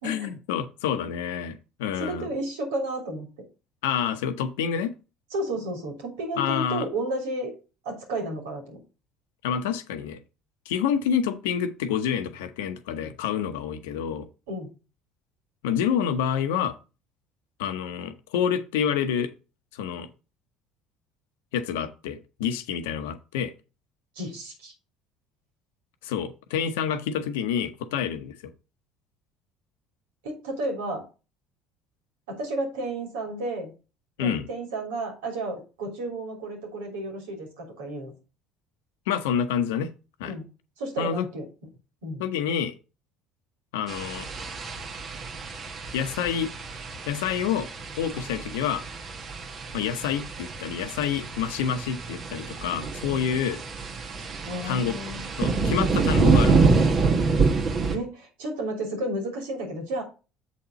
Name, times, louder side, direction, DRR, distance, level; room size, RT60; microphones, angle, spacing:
voice 1, 0.0-2.3 3.8-4.9 6.4-6.8 9.4-10.2 10.7-14.3 15.6-16.8 17.6-19.3 19.7-20.1 21.5-23.5 26.0-28.3 34.2-34.5 39.1-39.9 40.2-40.3 41.0-41.2 42.2-42.7 43.7-44.3 45.9-46.5 47.1-47.7 48.0-48.8 49.7-53.6 54.6-55.0 55.4-56.6, left 8 dB, 80° left, 9 dB, 0.9 m, -28 dB
voice 2, 2.0-3.3 5.3-7.5 7.8-8.8 14.5-14.7 24.1-24.7 30.2-31.0 32.3-33.7 34.2-38.1 40.2-40.5 40.8-41.5 42.0-42.2 54.4-55.3 57.9-60.0, right 1 dB, 80° right, 2 dB, 3.1 m, -32 dB
sound 1, 43.9-58.0, right 4 dB, 45° right, 1.5 m, -26 dB
7.5 x 4.2 x 5.2 m, 0.32 s
hypercardioid pair, 65°, 0 cm